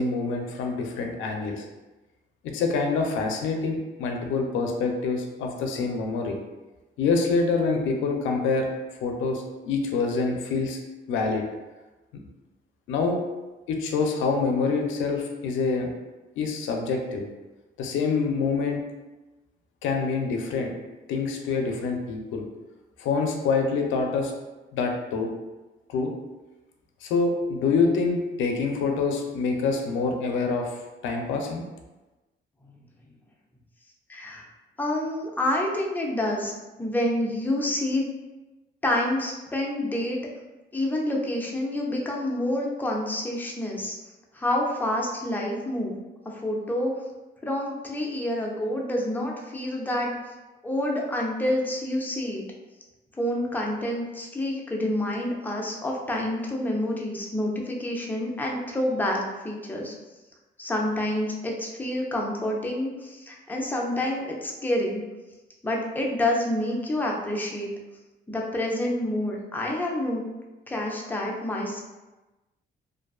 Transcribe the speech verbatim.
movement from different angles. It's a kind of fascinating multiple perspectives of the same memory. Years later, when people compare photos, each version feels valid. Now it shows how memory itself is a is subjective. The same moment can mean different things to a different people. Phones quietly taught us that though true. So, do you think taking photos make us more aware of time passing? Um, I think it does. When you see time spent, date, even location, you become more conscious how fast life move. A photo from three year ago does not feel that old until you see it. Phone continuously remind us of time through memories, notification, and throwback features. Sometimes it's feel comforting and sometimes it's scary, but it does make you appreciate the present more. I have no catch that myself.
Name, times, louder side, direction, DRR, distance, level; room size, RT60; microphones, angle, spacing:
voice 1, 0.0-1.6 2.4-6.4 7.0-8.7 9.0-10.8 11.1-11.4 12.9-13.2 13.7-15.9 16.4-17.3 17.8-18.8 19.8-20.7 21.1-22.4 23.0-24.3 24.7-25.3 25.9-26.1 27.0-31.7, left 4 dB, 85° left, 2 dB, 0.4 m, -26 dB
voice 2, 34.1-34.4 34.8-36.5 36.8-38.1 38.8-40.2 40.7-43.9 44.3-45.9 46.2-47.0 47.4-50.1 50.6-52.4 53.2-59.9 60.6-65.0 65.6-67.7 68.3-70.2 70.7-71.8, left 1 dB, 10° left, -1 dB, 0.4 m, -28 dB
2.5 x 2.2 x 2.3 m, 1.1 s
cardioid pair, 90°, 20 cm